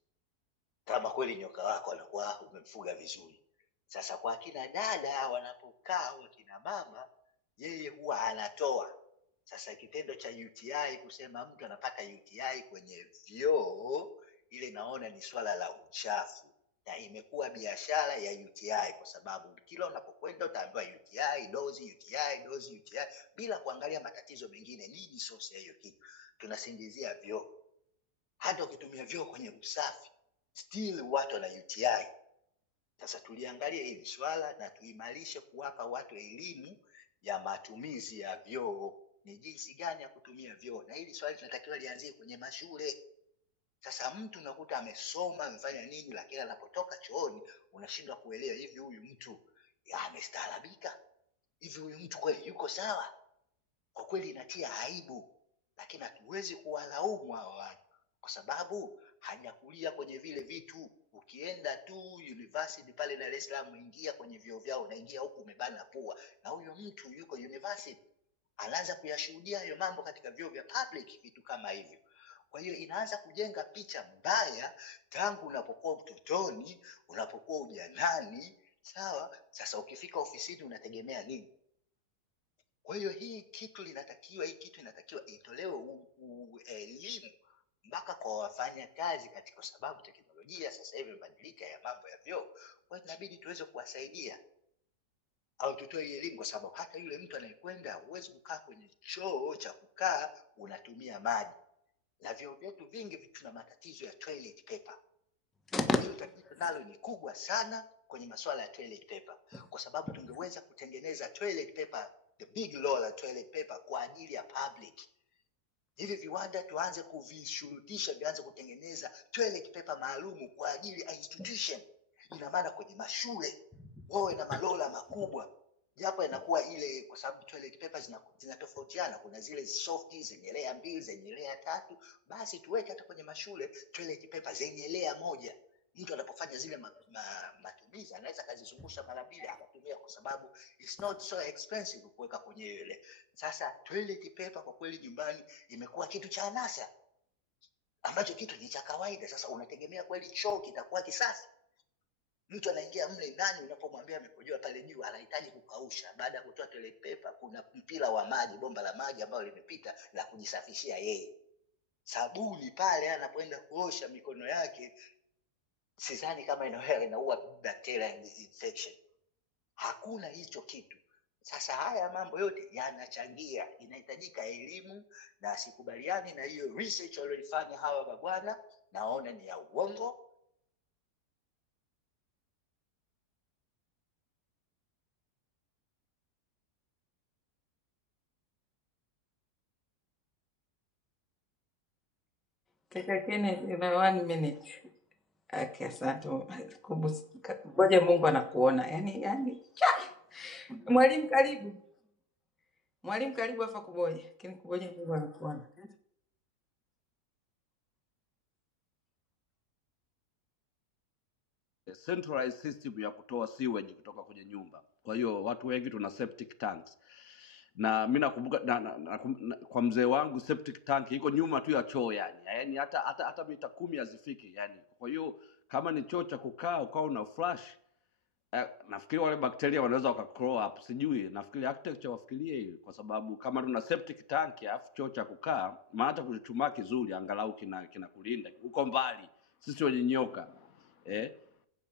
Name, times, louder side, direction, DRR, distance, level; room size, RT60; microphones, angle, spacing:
voice 1, 0.9-3.4 3.9-7.1 7.6-8.9 9.5-14.1 14.5-16.4 16.9-27.5 28.4-29.9 30.6-32.1 33.0-38.9 39.3-42.9 43.8-49.4 49.9-51.0 51.6-53.1 54.0-55.3 55.8-57.8 58.2-58.9 59.2-60.9 61.3-68.0 68.6-71.2 71.5-71.9 72.2-78.5 78.8-81.5 82.9-87.3 87.8-90.0 90.3-94.4 95.6-100.3 100.6-101.5 102.2-105.0 106.0-106.1 106.5-107.8 108.1-112.1 112.5-115.1 116.0-121.8 122.3-123.5 124.1-125.5 126.0-135.5 136.0-139.6 139.8-146.9 148.0-151.5 152.5-161.3 162.1-165.1 166.0-167.4 167.6-168.9 169.8-170.8 171.5-178.6 178.9-180.1, left 7 dB, 85° left, 11 dB, 1.7 m, -38 dB
voice 2, 192.9-194.8 195.5-201.7 203.0-205.9, left 2 dB, ahead, 8 dB, 0.8 m, -30 dB
voice 3, 211.9-214.7 215.1-216.8 217.1-225.3 225.7-227.7 228.5-239.3 239.6-240.7 241.1-241.3, left 8 dB, 65° left, 14 dB, 1.1 m, -33 dB
16.0 x 5.6 x 7.2 m, 0.70 s
omnidirectional pair, 1.7 m